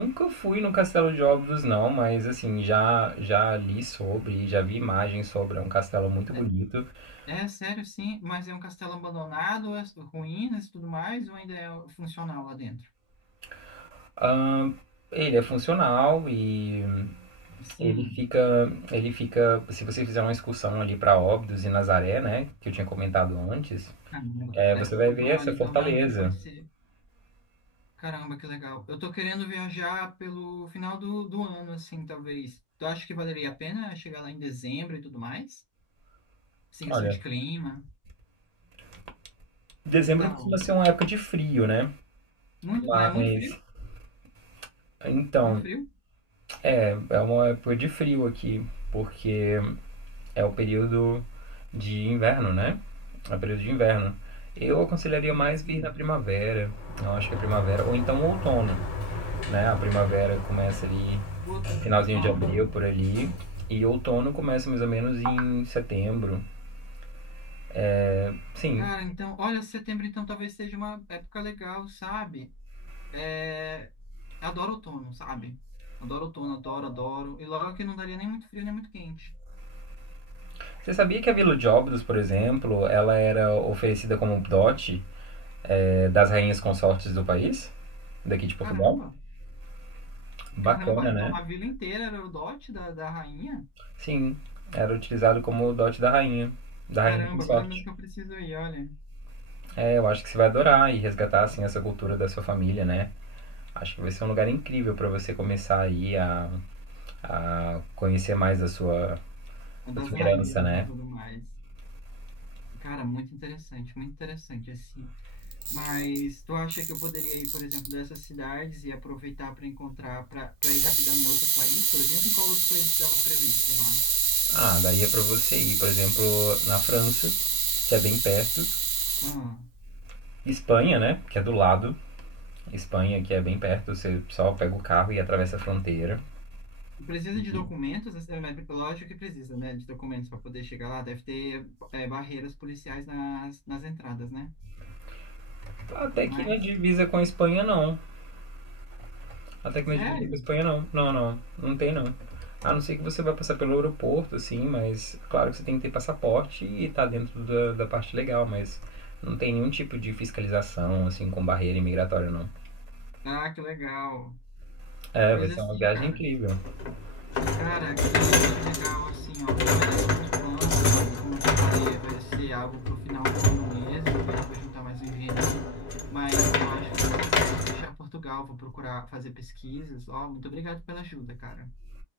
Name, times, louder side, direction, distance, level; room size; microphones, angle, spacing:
voice 1, 0.0-7.2 13.5-13.9 14.2-14.8 15.1-17.2 17.8-23.9 24.6-26.3 36.9-37.1 39.9-41.9 42.8-43.4 45.0-45.6 46.5-49.8 50.4-51.2 51.7-52.8 53.2-54.2 54.6-58.8 59.1-59.2 59.5-61.2 61.8-63.4 63.7-66.4 67.7-68.9 80.6-85.0 85.6-87.7 88.2-89.0 90.6-91.3 94.0-94.4 94.7-96.5 96.9-97.8 99.7-103.1 103.8-106.6 107.2-109.2 110.2-110.9 124.5-127.3 127.9-128.7 130.5-132.0 132.7-136.2 137.5-137.6 145.9-148.0 149.6-150.2 150.5-162.5 165.1-166.6, right 3 dB, 40° right, 0.6 m, -25 dB
voice 2, 7.3-12.9 17.6-18.2 24.1-26.6 28.0-35.6 36.7-37.9 40.2-40.6 42.6-43.5 45.4-45.8 55.3-55.9 61.4-61.6 62.1-62.5 68.8-72.5 73.1-73.9 74.4-75.5 76.0-79.3 88.6-89.1 90.6-93.6 97.0-99.0 109.9-111.5 112.8-115.1 115.7-124.0 129.2-129.7 137.1-144.5 146.2-146.6 149.9-150.4 163.2-164.4 165.3-166.2 167.4-181.7, left 3 dB, 20° left, 0.4 m, -35 dB
Sliding door, 56.7-64.4, left 1 dB, 85° left, 1.0 m, -33 dB
Camera, 115.5-116.3 116.7-118.2 120.6-129.3, right 8 dB, 90° right, 0.9 m, -25 dB
Foosball Table, 166.5-177.8, left 3 dB, 55° left, 0.7 m, -26 dB
2.1 x 2.0 x 3.2 m
omnidirectional pair, 1.2 m